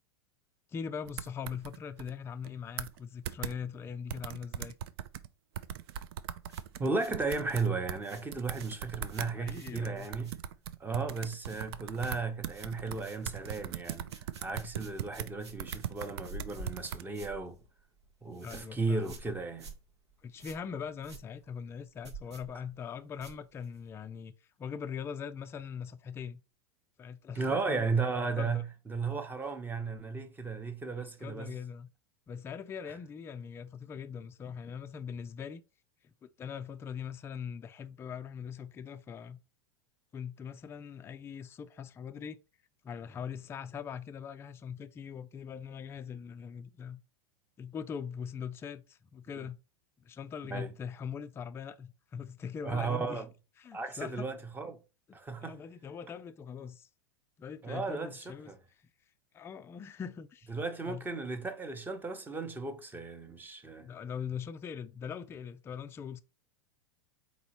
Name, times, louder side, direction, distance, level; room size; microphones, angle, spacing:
voice 1, 0.7-4.7 9.4-10.1 18.4-19.1 20.2-26.4 27.0-27.8 28.4-28.6 31.0-31.9 32.3-35.6 36.0-39.4 40.1-42.4 42.8-47.0 47.6-49.6 50.0-53.2 53.6-54.3 55.4-56.9 57.4-58.5 59.3-60.5 60.8-61.0 63.8-66.2, left 7 dB, 20° left, 0.3 m, -41 dB
sound 1, 1.1-2.1 2.4-2.5 2.8-3.0 3.2-3.5 4.1-5.3 5.5-8.0 8.3-15.3 15.6-17.0, right 10 dB, 65° right, 0.4 m, -39 dB
sound 2, 6.4-10.8 11.1-11.7 11.9-23.9, right 3 dB, 90° right, 1.1 m, -51 dB
voice 2, 6.8-10.4 10.8-17.5 18.2-19.7 27.3-31.5 50.5-50.7 52.6-53.3 53.7-54.8 55.1-55.6 57.6-58.6 60.5-63.9, right 4 dB, 15° right, 0.8 m, -35 dB
4.0 x 3.9 x 2.9 m
hypercardioid pair, 100°, 14 cm